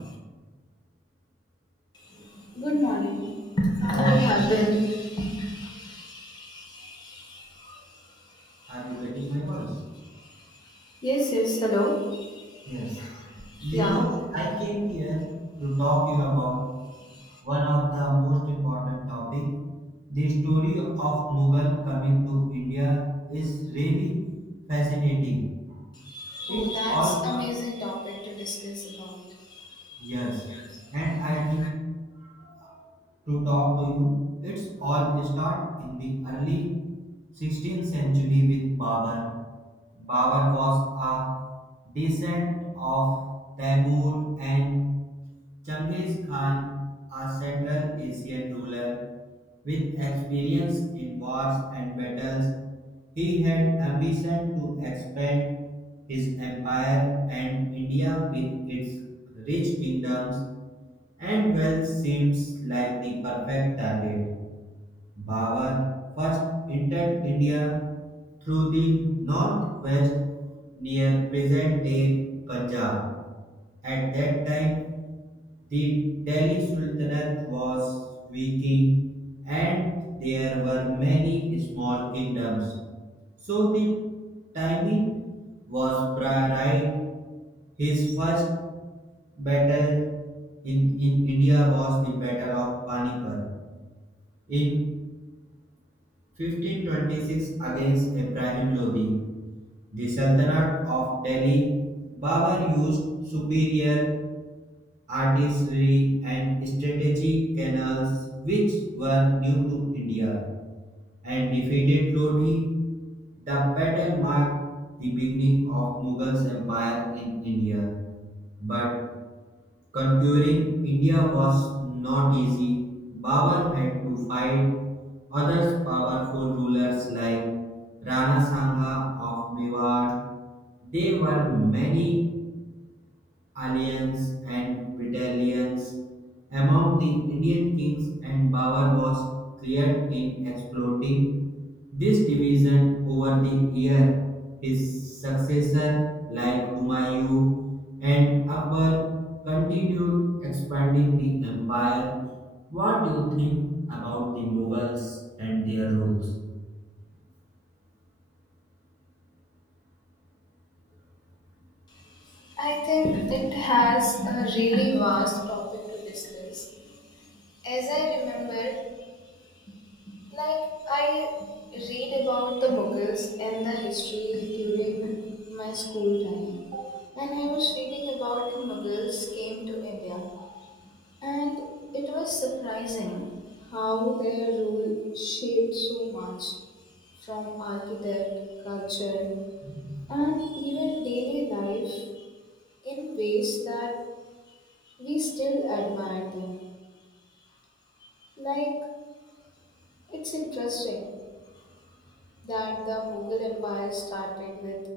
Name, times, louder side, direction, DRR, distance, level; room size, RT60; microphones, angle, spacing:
voice 1, 1.9-9.4 10.0-14.1 17.0-17.4 25.9-31.0 31.3-31.7 161.9-167.3 167.6-169.1 170.3-171.3 171.7-176.6 177.1-180.7 181.2-181.6 181.9-183.3 183.6-186.6 187.2-188.3 188.6-189.3 190.1-192.3 192.8-193.9 194.8-196.6 198.4-198.7 200.1-201.1 202.4-204.8, equal, 25° left, -1 dB, 0.4 m, -29 dB
voice 2, 8.7-9.7 12.7-13.0 13.6-14.1 14.3-15.3 15.6-16.7 17.4-19.5 20.1-24.1 24.7-25.4 26.5-26.6 26.9-27.2 30.0-30.5 30.9-31.7 32.2-32.3 32.6-32.7 33.3-34.1 34.4-36.7 37.4-39.3 40.0-41.3 41.9-43.2 43.6-44.9 45.6-46.7 47.1-49.0 49.6-52.5 53.2-55.5 56.1-58.9 59.3-60.4 61.2-64.3 65.2-65.8 66.2-67.8 68.4-70.2 70.8-72.2 72.5-73.1 73.8-74.9 75.7-78.0 78.3-79.0 79.4-82.7 83.4-84.0 84.5-85.1 85.7-86.9 87.8-88.5 89.4-90.1 90.6-93.4 94.5-94.9 96.4-99.2 99.9-101.7 102.1-103.0 103.2-104.1 105.1-110.4 111.2-112.7 113.5-114.6 115.0-118.0 118.6-119.0 119.9-122.8 123.1-124.7 125.3-127.5 128.0-130.2 130.8-132.2 133.5-135.9 136.5-139.3 139.6-141.2 141.9-144.1 144.6-147.5 148.0-149.1 149.4-152.1 152.7-156.3 176.7-176.8 189.7-190.1, right 1 dB, 40° right, -5 dB, 0.5 m, -25 dB
2.9 x 2.0 x 2.2 m, 1.4 s
head